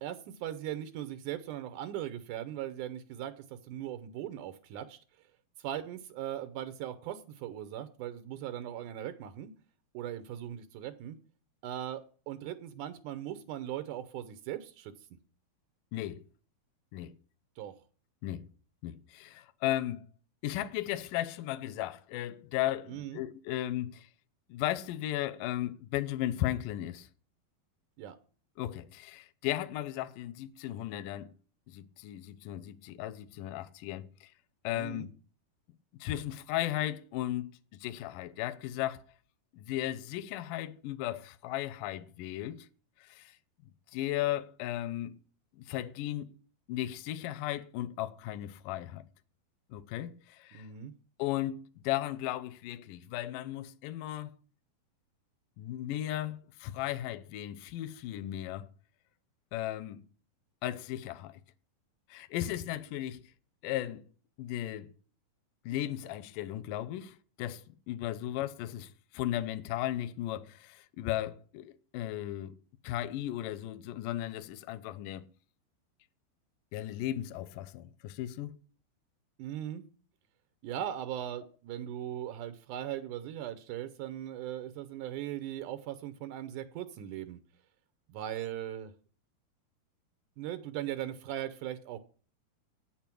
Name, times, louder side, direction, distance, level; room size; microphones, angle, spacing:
voice 1, 0.0-5.0 5.6-9.5 9.9-11.2 11.6-14.9 17.6-17.7 22.9-23.2 28.0-28.2 34.7-35.1 50.5-50.9 79.4-79.8 80.6-87.4 88.1-88.9 90.4-92.0, right 11 dB, 90° right, 1.7 m, -39 dB
voice 2, 15.9-16.2 16.9-17.1 18.2-18.5 18.8-20.1 20.4-24.1 24.5-27.1 28.6-31.3 31.7-34.3 34.6-35.1 36.0-39.0 39.5-42.7 43.0-43.4 43.9-45.1 45.6-46.3 46.7-49.0 49.7-50.7 51.2-54.3 55.6-58.7 59.5-60.0 60.6-61.4 62.1-63.2 63.6-64.0 64.4-64.9 65.7-72.6 72.8-75.3 76.7-78.5, left 13 dB, 80° left, 2.0 m, -36 dB
8.8 x 7.2 x 5.9 m
omnidirectional pair, 4.6 m